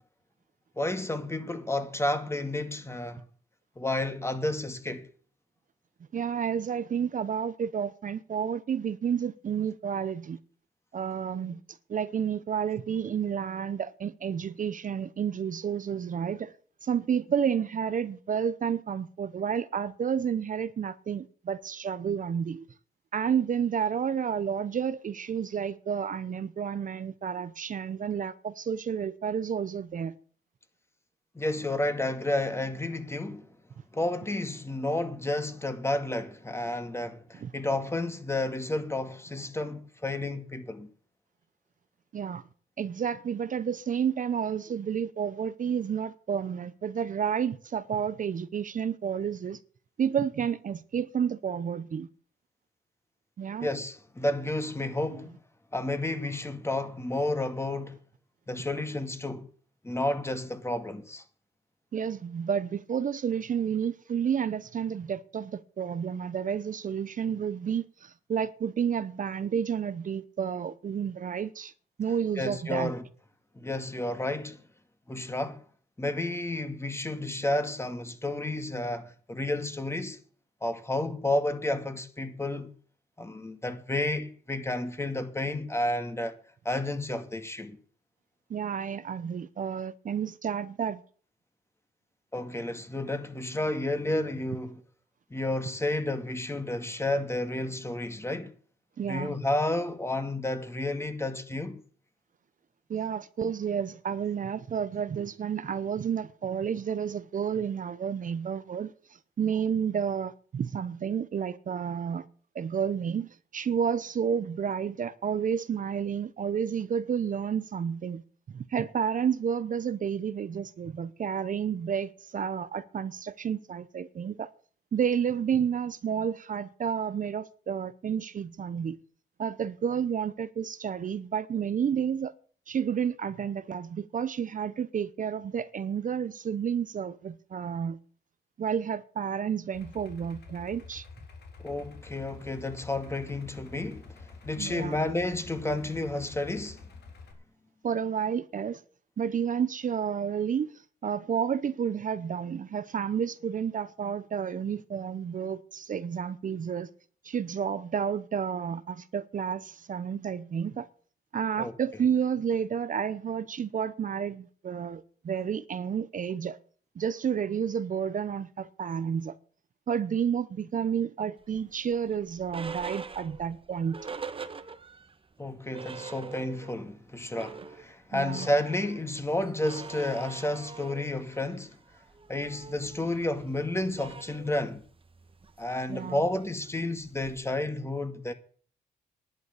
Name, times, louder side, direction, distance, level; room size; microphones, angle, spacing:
voice 1, 0.8-3.2 3.8-5.1 31.3-33.5 33.9-40.9 53.6-55.4 55.7-58.0 58.5-59.5 59.8-61.2 72.4-73.0 73.6-74.6 75.1-75.6 76.0-80.2 80.6-82.7 83.2-86.3 86.6-87.8 92.3-94.8 95.3-98.5 99.0-101.8 141.6-146.8 161.6-161.7 175.4-181.8 182.3-184.8 185.6-188.3, left 1 dB, 15° left, 2.1 m, -31 dB
voice 2, 6.1-10.4 10.9-11.6 11.9-16.5 16.8-22.7 23.1-30.1 37.4-37.5 42.1-42.4 42.8-49.6 50.0-52.1 53.4-53.7 61.9-71.7 72.0-72.9 88.5-91.0 99.0-99.3 102.9-108.9 109.4-112.3 112.5-124.5 124.9-129.0 129.4-132.3 132.7-138.0 138.6-141.1 144.6-145.0 147.8-148.8 149.2-150.7 151.0-156.9 157.2-160.9 161.3-166.6 167.0-169.4 169.9-174.0 178.1-178.5 185.9-186.2, right 7 dB, 50° right, 0.8 m, -30 dB
Idling, 139.7-147.3, left 4 dB, 75° left, 3.7 m, -48 dB
sound 1, 171.5-175.1 175.5-175.6 175.7-176.8 177.1-187.6, right 5 dB, 30° right, 1.2 m, -44 dB
11.0 x 9.3 x 8.1 m
cardioid pair, 85°, 17 cm